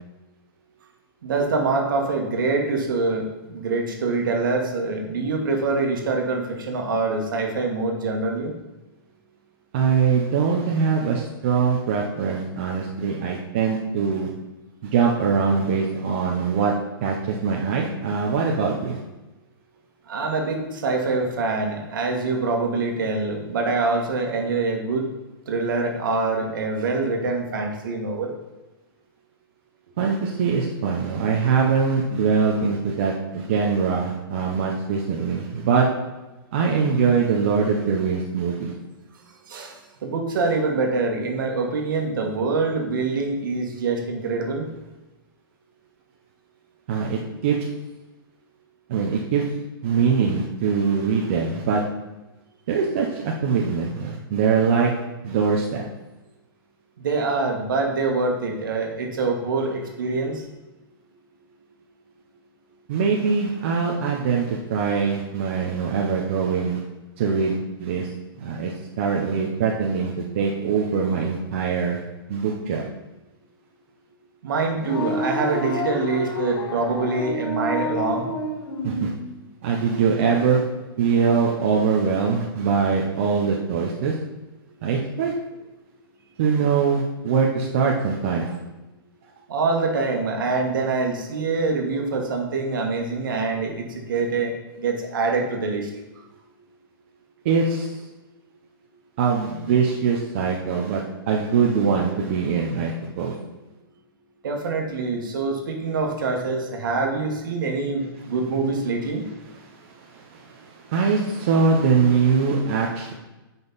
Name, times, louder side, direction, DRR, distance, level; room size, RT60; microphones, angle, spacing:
voice 1, 1.2-8.5 20.1-25.1 25.5-28.3 39.5-44.7 57.0-60.4 74.4-78.3 89.5-95.9 104.4-109.2, right 3 dB, 60° right, 2 dB, 1.4 m, -25 dB
voice 2, 9.7-14.3 14.8-16.7 17.0-19.0 30.0-35.9 36.5-38.7 46.9-47.6 48.9-49.5 49.8-51.8 52.7-54.9 55.2-55.8 62.9-66.8 67.2-68.1 68.4-72.0 72.3-72.8 78.8-79.1 79.6-80.6 81.0-84.2 84.8-85.3 86.4-88.5 97.4-98.0 99.2-103.3 110.0-113.1, right 5 dB, 30° right, -1 dB, 0.6 m, -22 dB
sound 1, 74.7-79.1, left 1 dB, 80° left, 2.0 m, -29 dB
7.8 x 5.3 x 4.0 m, 1.1 s
hypercardioid pair, 180°, 12 cm